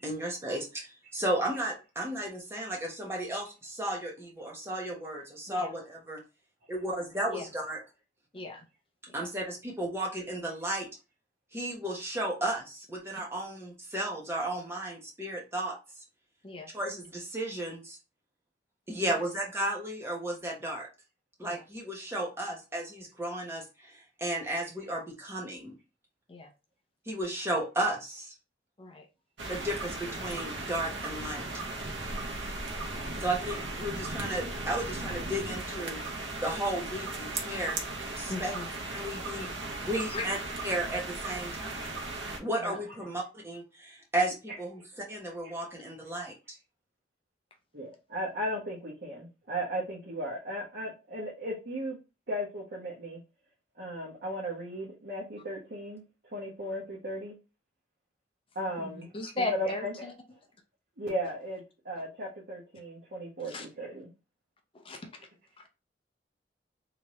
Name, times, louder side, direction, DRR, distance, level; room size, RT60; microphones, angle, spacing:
voice 1, 0.0-6.2 6.7-7.8 9.1-10.9 11.5-15.8 16.7-18.0 18.9-20.9 21.4-25.7 27.0-28.3 29.5-31.4 33.2-36.0 36.4-37.8 38.2-38.5 38.9-39.5 39.8-40.4 40.6-41.9 42.4-46.6 58.8-59.0, right 1 dB, 15° right, -2 dB, 0.9 m, -34 dB
voice 2, 8.3-8.7 9.1-9.3 16.4-16.7 19.0-19.1 21.4-21.7 26.3-26.5 28.8-29.1 38.3-38.7 40.1-40.3 59.1-60.1 63.4-63.7 64.7-65.1 65.6-65.7, left 2 dB, 30° left, 4 dB, 0.6 m, -37 dB
sound 1, 29.4-42.4, right 2 dB, 90° right, 0.8 m, -37 dB
voice 3, 47.7-52.0 52.3-53.2 53.8-56.0 56.3-57.4 58.5-59.1 59.4-60.1 61.0-64.1, equal, 55° right, -6 dB, 1.2 m, -36 dB
3.4 x 2.9 x 3.0 m, 0.29 s
head